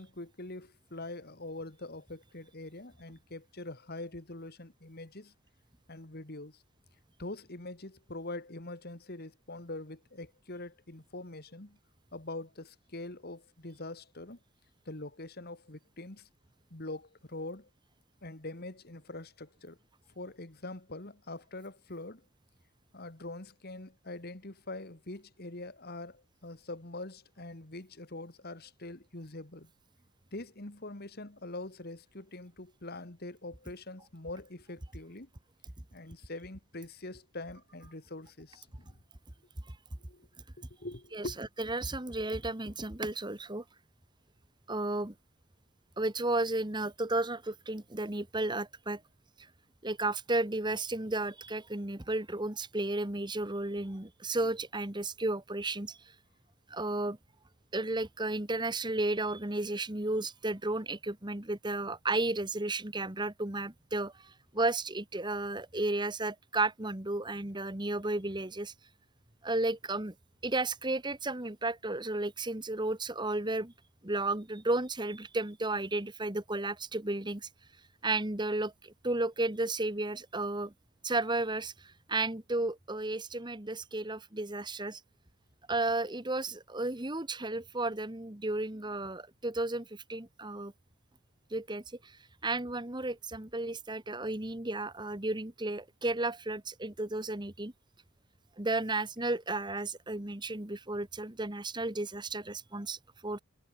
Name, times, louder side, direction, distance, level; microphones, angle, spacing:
voice 1, 0.0-5.3 5.9-6.6 7.2-11.8 12.1-14.4 14.9-16.3 16.7-17.7 18.2-19.8 20.2-22.2 22.9-29.7 30.3-35.3 35.9-39.0 40.1-40.3 40.6-41.4, left 2 dB, 45° left, 2.0 m, -44 dB
voice 2, 41.1-43.6 44.7-45.1 46.0-49.0 49.8-56.0 56.7-57.2 57.7-68.7 69.4-70.1 70.4-73.7 74.0-77.5 78.0-80.7 81.0-85.0 85.7-90.7 91.5-92.2 92.4-97.7 98.6-103.4, right 2 dB, 20° right, 1.4 m, -33 dB
head